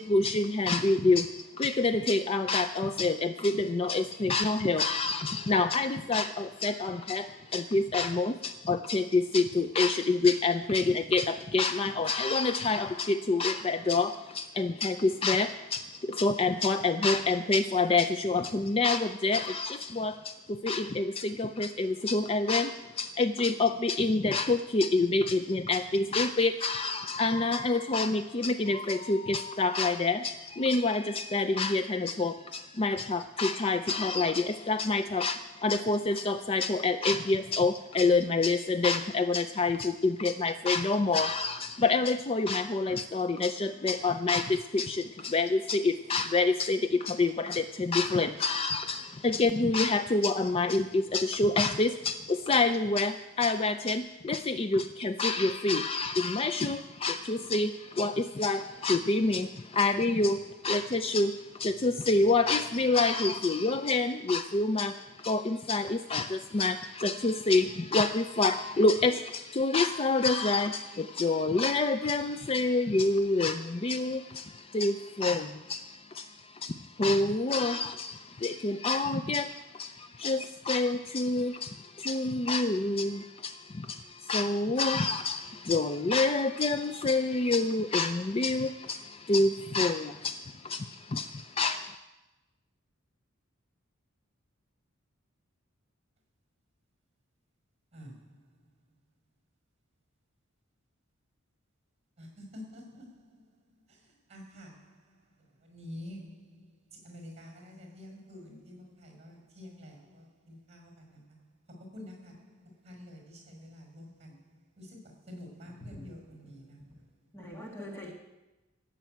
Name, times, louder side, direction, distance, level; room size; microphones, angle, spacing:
voice 1, 0.0-92.0, left 3 dB, 25° left, 0.4 m, -27 dB
voice 2, 97.9-98.6 102.2-103.6 103.9-111.4 111.8-117.1 118.0-118.1, left 1 dB, 30° right, 5.3 m, -49 dB
voice 3, 117.3-118.1, left 1 dB, 10° left, 1.6 m, -43 dB
15.0 x 7.6 x 9.2 m
head